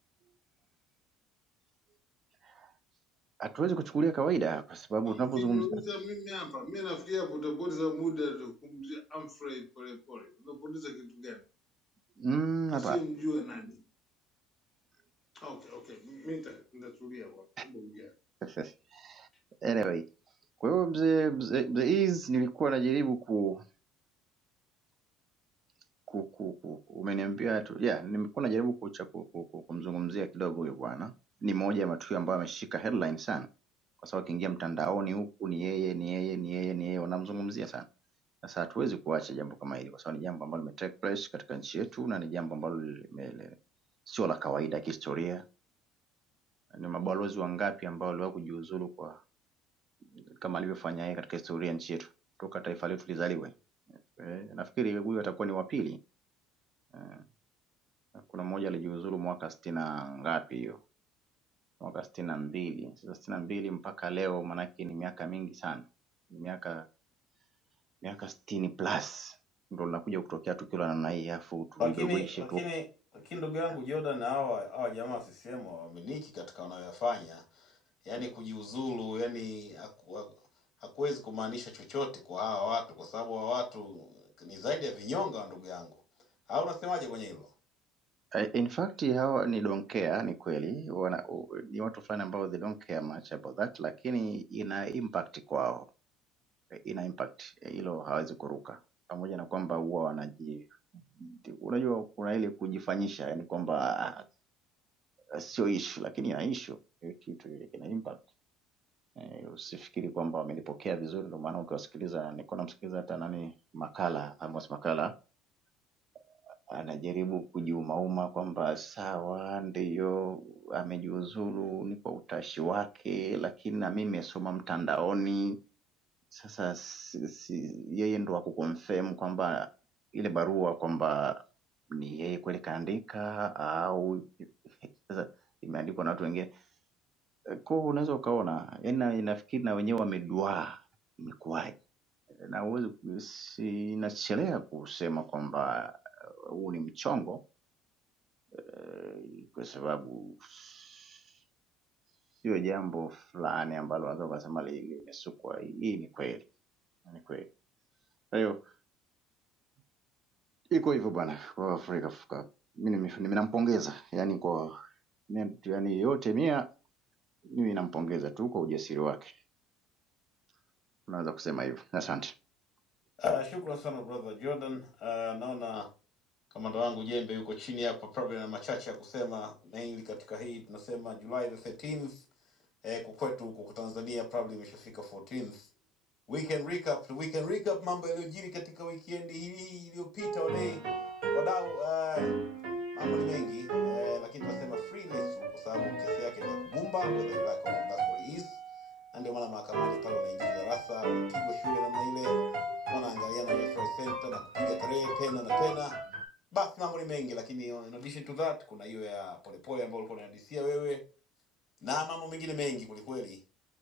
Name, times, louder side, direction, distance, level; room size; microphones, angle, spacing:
voice 1, 3.4-5.7 12.2-13.0 17.6-17.7 18.4-19.3 19.6-20.1 20.6-23.6 26.1-31.1 31.4-33.5 34.0-37.9 38.4-43.5 44.1-45.4 46.7-49.2 50.1-52.1 52.4-53.5 54.2-56.0 56.9-57.2 58.3-60.8 61.8-65.8 66.3-66.9 68.0-69.4 69.7-72.6 88.3-95.9 96.7-98.8 99.1-100.6 101.2-104.2 105.3-108.2 109.2-115.1 116.5-125.6 126.3-129.7 130.1-131.4 131.9-134.2 135.1-135.3 135.6-136.5 137.5-140.8 141.2-141.7 142.4-147.4 148.5-151.2 152.4-156.4 157.1-157.5 158.3-158.6 160.7-162.5 162.8-164.9 165.3-166.7 167.4-169.3 171.1-172.3, right 6 dB, 35° right, 0.4 m, -33 dB
voice 2, 5.1-11.4 12.7-13.8 15.3-18.1, left 1 dB, 15° left, 1.1 m, -38 dB
voice 3, 71.8-72.8 73.2-77.7 78.0-80.3 80.9-85.9 86.5-87.5 173.2-175.9 176.5-182.2 182.8-185.7 186.3-190.8 191.3-192.3 192.9-198.6 199.1-202.3 202.9-205.9 206.5-211.0 211.8-213.4, left 3 dB, 30° left, 1.0 m, -36 dB
sound 1, 190.2-206.3, right 3 dB, 75° right, 1.4 m, -34 dB
3.2 x 3.2 x 2.4 m
cardioid pair, 140°, 0 cm